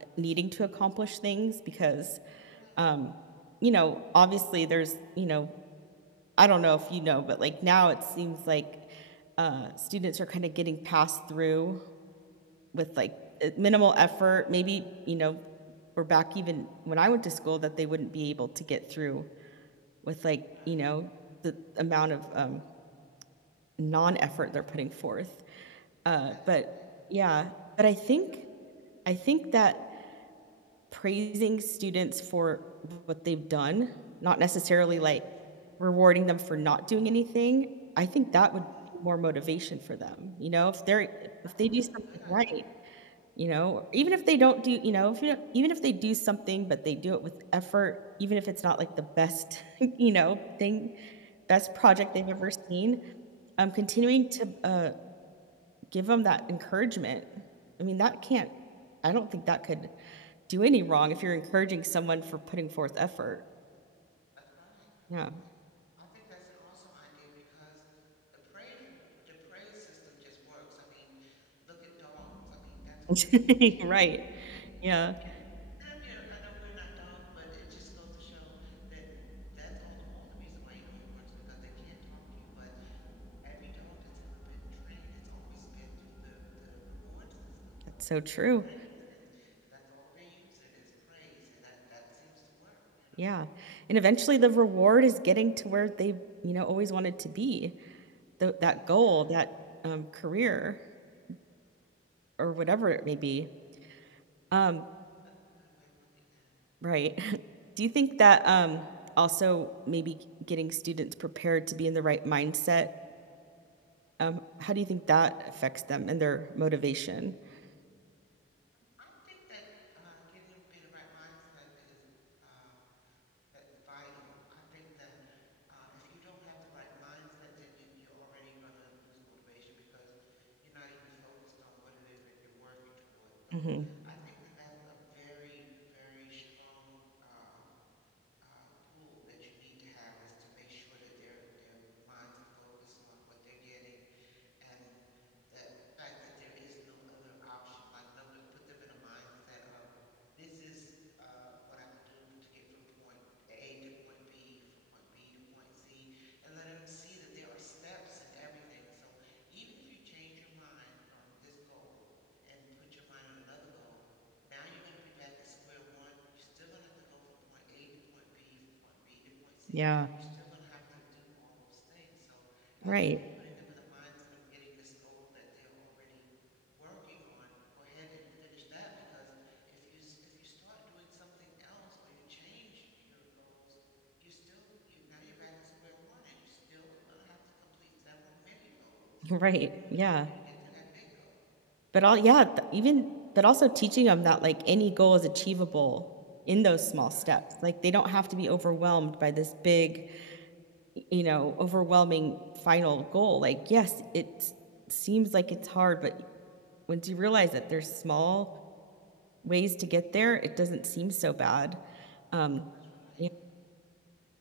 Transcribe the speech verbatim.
needing to accomplish things because, um, you know, obviously there's, you know, I don't know if you know, but like now it seems like uh, students are kind of getting passed through with like uh, minimal effort. Maybe, you know, we're back even when I went to school that they wouldn't be able to get through with like, you know, the amount of um, non-effort they're putting forth. Uh, but yeah, but I think, I think that praising students for what they've done, not necessarily like rewarding them for not doing anything, I think that would be more motivation for them. You know, if they're if they do something right, you know, even if they don't do, you know, if you don't, even if they do something but they do it with effort, even if it's not like the best, you know, thing, best project they've ever seen, um, continuing to uh, give them that encouragement. I mean, that can't. I don't think that could do any wrong if you're encouraging someone for putting forth effort. That's right. Yeah. I think that's an awesome idea because the praise the praise system just works. I mean, look at dogs. I mean, that's a good example. Right. Yeah. And and you know, I know we're not dogs, but it just goes to show that that's all the more the reason why you know it works because they can't talk to you. But every dog that's ever been trained, it's always been through the the reward system. That's so true. Praise, and it's that's all they use it is praise, and that that seems to work, you know. Yeah. And eventually the reward is getting to where they, you know, always wanted to be. The, that goal, that um, career, or whatever it may be. Um, That's a good way of looking at it. right. Do you think that um, also maybe getting students prepared to be in the right mindset, um, how do you think that affects them and their motivation? I think that uh, getting them to be in the right mindset is um, uh, vital. I think that uh, if you don't have the right mindset, then you, you're already going to lose motivation because you're not even focused on what it is that you're working towards. So Hmm. I think that that's a very, very strong uh, uh, pull that you need to have is to make sure that their their minds are focused on what they're getting and that fact that there is no other option. Like in other words, put them in a mindset of this is uh, what I can do to get from point A to point B, from point B to point C, and let them see that there are steps and everything. So even if you change your mind from this goal and put your mind on another goal, now you're going to be back at square one. You're still going to have to go from point A to point B, from point B to point C. Yeah. You're still going to have to do all those things. So I think Right. putting them in the mindset of getting this goal that they're already working on, go ahead and finish that because if you s- if you start doing something else or you change your goals, you still you now you're back at square one and you still are going to have to complete several mini goals Right. before Yeah. you get to that big goal. But all, yeah, th- even, but also teaching them that like any goal is achievable in those small steps. Like they don't have to be overwhelmed by this big, you know, overwhelming final goal. Like, yes, it seems like it's hard, but once you realize that there's small ways to get there, it doesn't seem so bad. Um, That's right. yeah,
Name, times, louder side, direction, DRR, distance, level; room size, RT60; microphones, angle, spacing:
voice 1, 0.2-2.1 2.8-3.1 3.6-5.5 6.4-8.7 8.9-9.1 9.4-11.8 12.7-13.1 13.4-15.4 16.0-19.2 20.1-20.4 20.7-21.1 21.4-22.6 23.8-25.8 26.1-26.6 27.1-27.5 27.8-28.3 29.1-29.8 30.9-33.9 34.2-35.2 35.8-37.7 38.0-38.7 38.9-41.1 41.6-41.8 42.3-42.6 43.4-47.9 48.2-51.1 51.5-53.0 53.6-54.9 55.9-57.2 57.8-58.5 59.0-63.4 65.1-65.4 73.1-74.2 74.8-75.2 88.1-88.6 93.2-97.7 98.4-99.5 99.8-100.8 102.4-103.5 104.5-104.9 106.8-107.4 107.8-108.9 109.2-110.2 110.5-112.9 114.2-117.4 133.5-133.9 169.7-170.1 172.8-173.2 189.2-190.3 191.9-193.1 193.4-196.0 196.5-200.4 201.1-202.4 202.7-204.3 205.0-206.1 206.9-208.5 209.4-211.8 212.3-212.7 213.2-213.3, right 5 dB, 85° right, 17 dB, 0.5 m, -27 dB
voice 2, 2.4-2.9 13.0-13.3 20.5-20.9 21.5-21.6 22.2-22.6 26.3-26.8 27.3-28.5 29.1-29.3 34.8-35.2 38.5-38.9 41.4-42.5 52.0-52.5 53.8-54.1 64.3-65.5 66.0-68.0 68.3-74.1 74.4-74.8 75.1-75.3 75.8-79.0 79.3-83.1 83.4-88.1 88.3-93.4 98.7-99.2 102.7-103.0 105.6-106.6 118.7-119.6 119.9-122.0 122.4-123.2 123.5-137.6 138.4-145.7 146.0-149.9 150.3-153.2 153.5-162.0 162.4-164.0 164.4-176.2 176.7-183.8 184.2-191.4 197.1-197.4 209.5-209.9 212.7-213.3, equal, 70° left, 0 dB, 6.1 m, -57 dB
sound 1, 72.2-88.1, equal, 10° left, 1.1 m, -51 dB
27.0 x 17.5 x 9.2 m, 2.8 s
head